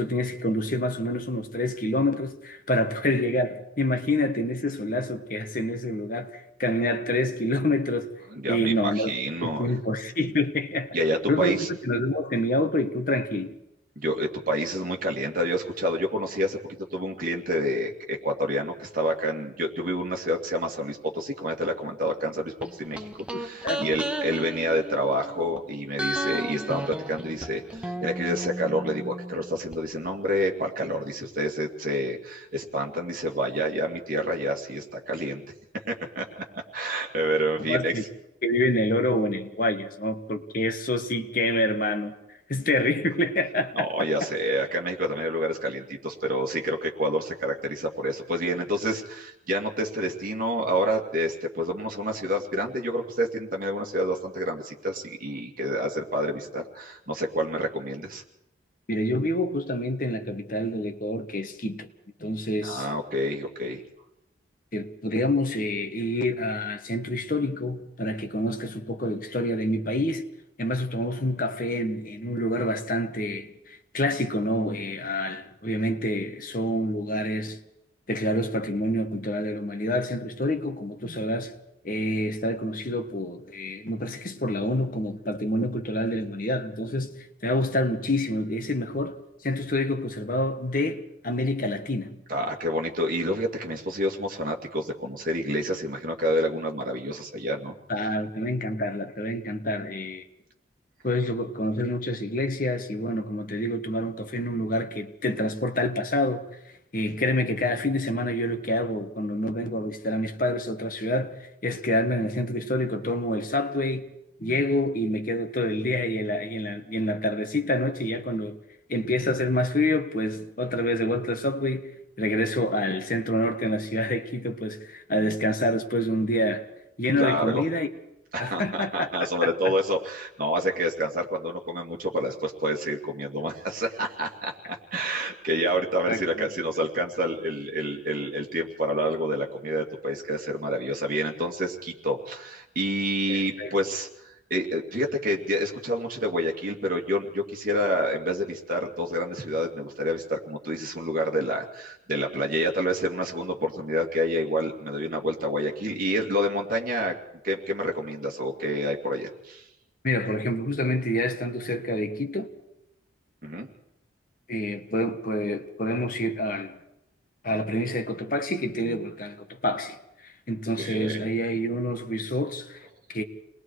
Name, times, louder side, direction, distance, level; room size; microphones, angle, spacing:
voice 1, 0.0-8.1 8.5-9.1 9.4-11.0 11.3-13.6 23.6-23.9 37.6-38.0 38.4-42.1 42.5-43.9 58.9-61.9 62.2-62.9 64.7-70.3 70.6-77.6 78.1-81.5 81.8-92.2 97.9-100.2 101.0-106.5 106.9-114.1 114.4-118.6 118.9-126.6 127.0-127.9 128.4-129.1 136.1-136.5 143.3-143.7 160.0-162.5 164.5-166.8 167.4-170.0 170.2-173.2, left 1 dB, 45° left, 1.5 m, -27 dB
voice 2, 8.4-9.7 10.9-11.7 14.0-16.6 16.9-23.1 23.3-35.4 35.9-37.9 43.8-58.2 62.6-63.8 92.3-97.7 127.1-127.6 128.3-157.2 157.4-159.6 163.4-163.7 170.8-171.2, equal, 45° right, 2.5 m, -28 dB
sound 1, 22.6-25.6 26.0-29.8 30.0-30.1, right 1 dB, 5° right, 0.9 m, -34 dB
29.5 x 21.0 x 4.8 m
head